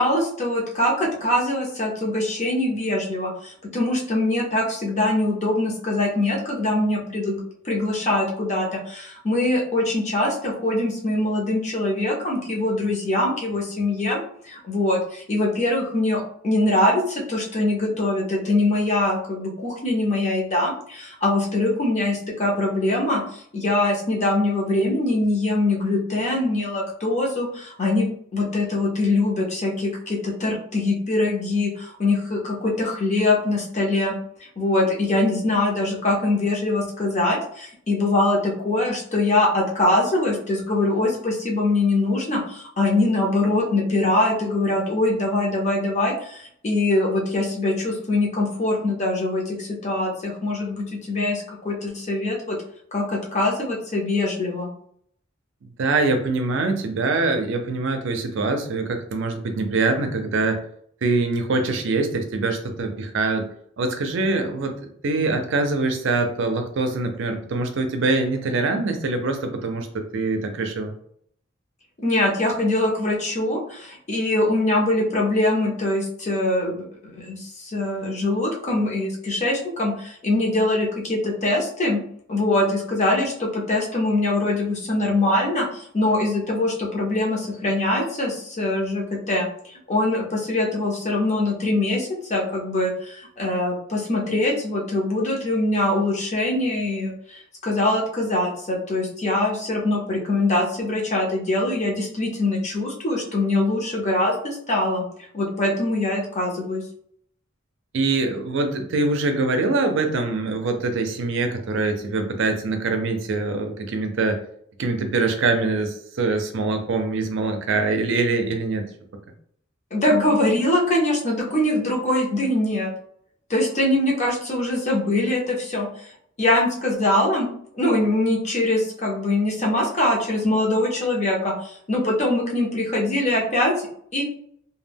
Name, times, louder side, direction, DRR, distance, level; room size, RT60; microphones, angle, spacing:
voice 1, 0.0-28.1 28.3-34.1 34.4-52.6 52.9-54.7 72.0-82.0 82.3-89.5 89.9-105.0 105.3-106.8 119.9-122.9 123.5-125.9 126.4-127.5 127.8-133.9 134.1-134.2, left 2 dB, 35° left, -1 dB, 0.7 m, -23 dB
voice 2, 55.6-60.6 61.0-63.5 63.8-70.9 107.9-114.4 114.8-118.9, right 3 dB, 65° right, 6 dB, 0.5 m, -24 dB
2.2 x 2.1 x 3.3 m, 0.65 s
head